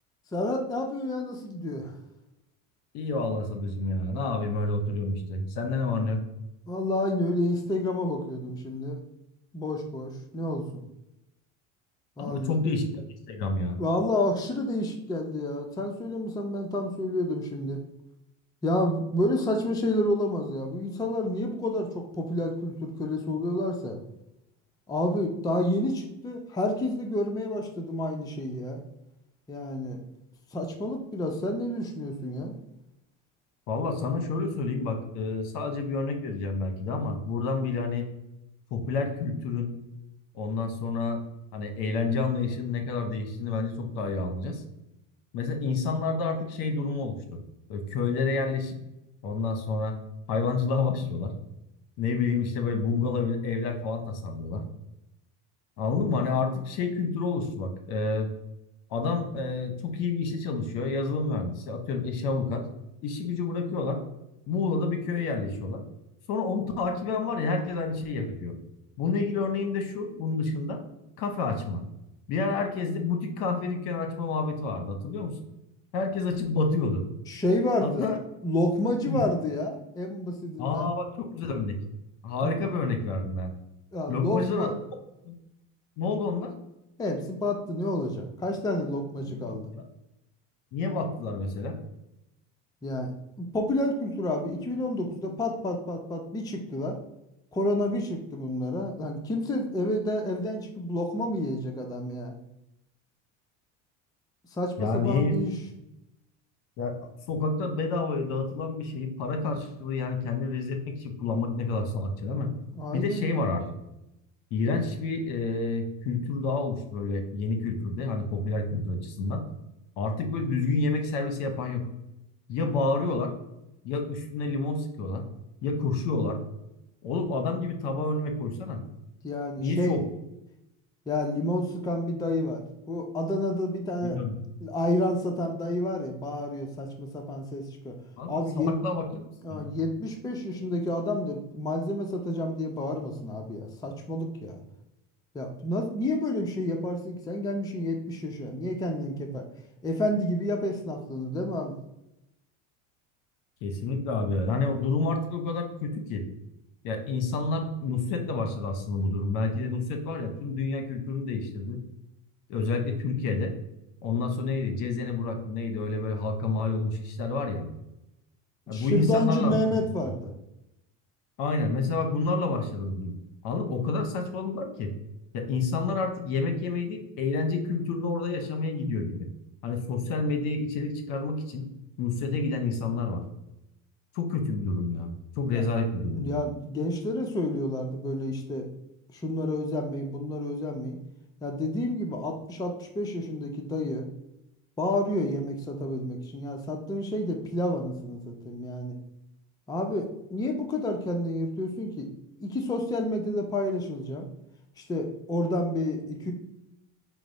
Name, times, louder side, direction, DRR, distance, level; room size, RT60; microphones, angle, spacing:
voice 1, 0.3-1.9 6.7-9.0 9.5-10.7 12.2-12.6 13.8-17.8 18.6-24.0 24.9-28.8 29.5-30.0 30.5-32.5 77.3-78.1 78.4-80.9 82.4-82.5 83.9-84.7 87.0-89.7 92.8-97.0 97.5-102.3 104.5-105.5 112.7-113.4 129.2-130.0 131.1-132.6 132.9-134.2 134.6-137.9 138.3-138.7 139.4-144.6 145.3-149.5 149.8-151.7 168.7-170.3 185.5-185.6 186.1-188.7 189.1-191.0 191.4-194.0 194.8-199.0 199.7-202.1 202.4-204.3 204.8-206.3, left 1 dB, 10° left, 3 dB, 0.5 m, -29 dB
voice 2, 2.9-6.2 12.2-13.0 13.3-13.8 33.7-38.1 38.7-39.7 40.3-41.2 41.5-44.6 45.3-47.4 47.7-48.8 49.2-50.0 50.3-51.3 52.0-54.6 55.8-58.3 58.9-62.6 63.0-64.0 64.5-65.8 66.3-68.6 69.0-70.8 71.2-71.8 72.3-75.4 75.9-77.0 77.8-78.2 79.1-79.2 80.6-81.8 82.2-83.5 84.1-84.7 85.2-85.3 86.0-86.5 89.3-89.8 90.7-91.8 104.8-105.4 106.8-112.5 112.9-113.6 114.5-119.4 120.0-121.8 122.5-123.3 123.8-125.2 125.6-126.4 127.0-128.8 129.6-130.0 134.0-134.3 138.2-139.8 153.6-156.2 156.8-161.8 162.5-163.5 164.0-167.7 168.7-169.5 171.4-173.2 173.4-174.9 175.3-179.3 179.6-181.6 182.0-183.2 184.1-185.1 185.4-186.4, left 3 dB, 65° left, 5 dB, 0.9 m, -29 dB
4.6 x 2.1 x 3.9 m, 0.88 s
supercardioid pair, 110°, 35 cm